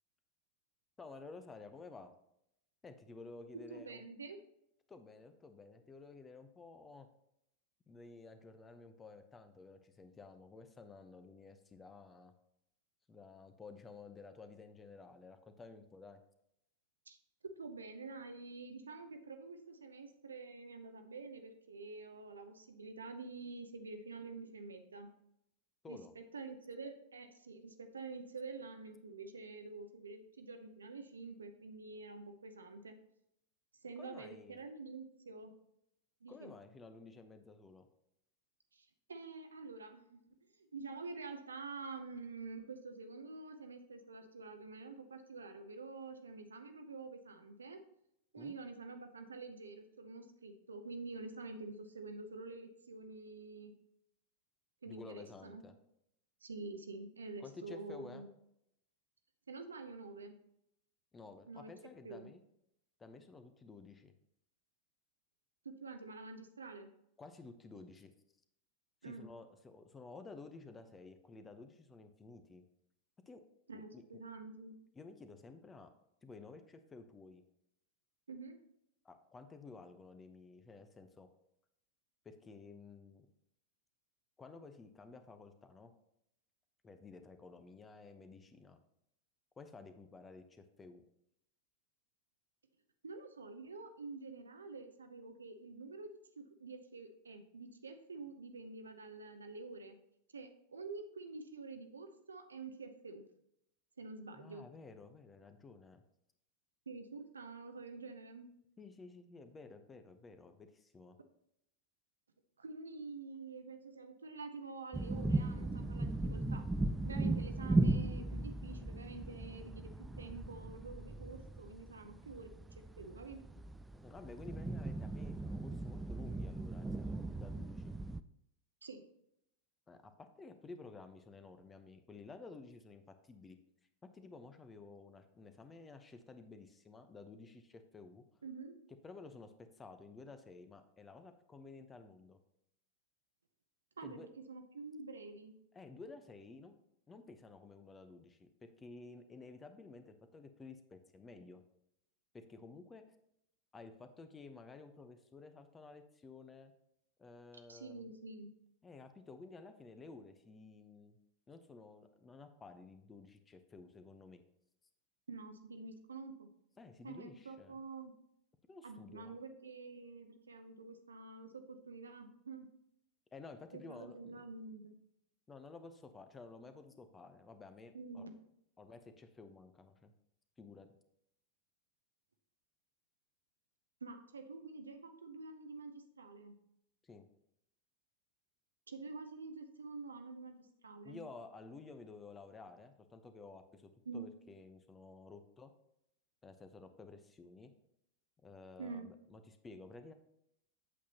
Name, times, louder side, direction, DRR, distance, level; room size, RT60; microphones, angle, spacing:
voice 1, 1.0-2.1 2.8-4.0 4.9-7.1 7.9-12.3 13.1-16.2 25.8-26.1 34.0-34.6 36.3-37.9 48.4-48.5 54.9-55.7 57.4-58.3 61.1-62.4 63.0-64.1 67.2-68.1 69.0-72.6 73.3-73.4 73.7-74.0 74.9-75.9 76.2-77.4 79.0-81.3 82.2-83.3 84.4-85.9 86.8-88.8 89.6-91.0 104.3-106.0 108.8-111.2 123.9-128.0 129.9-133.6 134.1-138.2 139.0-142.4 144.0-144.3 145.7-146.7 147.1-151.6 152.3-153.0 153.7-156.7 157.2-158.1 158.8-161.2 161.5-164.4 166.8-167.8 168.7-169.3 173.3-174.4 175.5-178.3 178.8-180.1 180.6-180.9 187.0-187.3 191.0-195.7 196.4-197.7 198.4-200.1, left 3 dB, 15° left, 8 dB, 0.8 m, -53 dB
voice 2, 3.7-4.4 17.1-17.2 17.4-25.1 25.9-33.0 33.8-35.5 36.2-36.5 38.7-40.2 40.5-47.8 48.3-53.7 54.8-55.6 56.4-58.3 59.5-60.4 61.5-61.7 62.0-62.3 65.6-66.9 69.0-69.3 73.7-74.8 78.3-78.6 93.0-100.0 100.3-103.2 104.0-104.7 106.9-108.5 112.6-116.7 117.0-122.5 123.0-123.4 128.8-129.0 138.4-138.7 144.0-144.2 144.5-145.6 157.7-158.5 165.3-166.5 167.0-168.1 168.8-172.7 173.7-175.0 177.9-178.3 184.0-186.5 188.9-191.2 194.1-194.3 198.8-199.1, right 3 dB, 75° right, 8 dB, 0.7 m, -48 dB
sound 1, 114.9-128.2, right 2 dB, 10° right, 0.3 m, -37 dB
8.4 x 7.5 x 2.9 m, 0.77 s
figure-of-eight pair, 90°, 0 cm